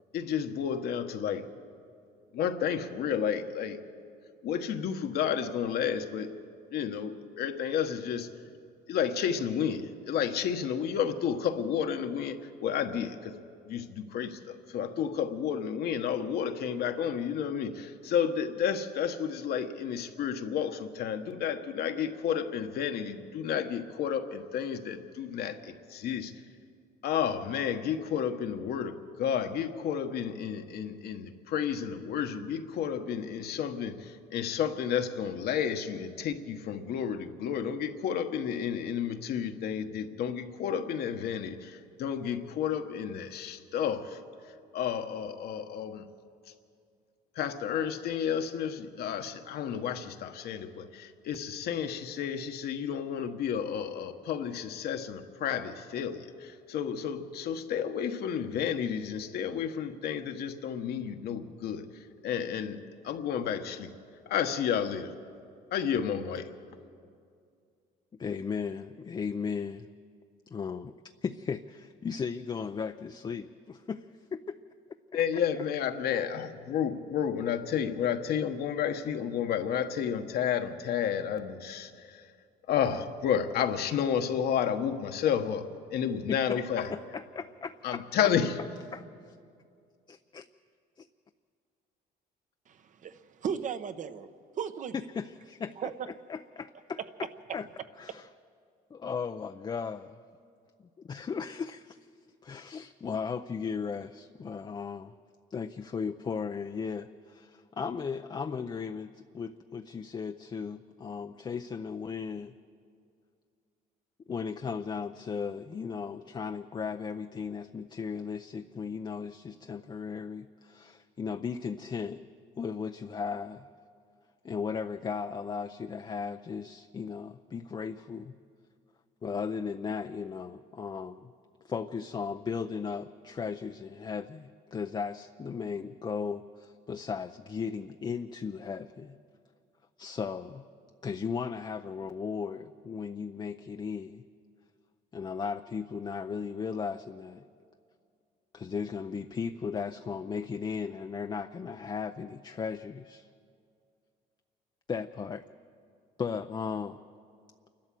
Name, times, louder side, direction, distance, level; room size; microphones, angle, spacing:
voice 1, 0.1-1.5 2.3-3.8 4.4-6.3 6.7-8.3 8.9-13.4 13.6-26.3 27.0-44.2 44.7-46.0 47.3-61.9 62.2-62.8 63.0-63.9 64.3-65.1 65.7-66.5 75.1-82.3 82.7-86.9 87.8-88.5, left 8 dB, 70° left, 1.3 m, -31 dB
voice 2, 68.2-69.9 70.5-70.9 71.2-74.6 86.3-86.6 86.9-88.0 88.9-89.4 90.1-90.5 91.0-91.1 95.1-95.8 96.1-97.3 97.5-97.7 98.0-98.3 98.9-100.2 101.0-102.0 102.4-105.2 105.5-112.5 114.3-122.2 122.6-123.7 124.4-128.4 129.2-131.3 131.6-139.2 140.0-140.6 141.0-144.2 145.1-147.4 148.5-153.3 154.9-155.4 156.2-157.0, left 6 dB, 25° left, 0.5 m, -36 dB
voice 3, 92.7-94.3 94.6-94.9 95.8-95.9, right 7 dB, 50° right, 0.9 m, -36 dB
28.0 x 12.5 x 7.6 m
cardioid pair, 110°, 17 cm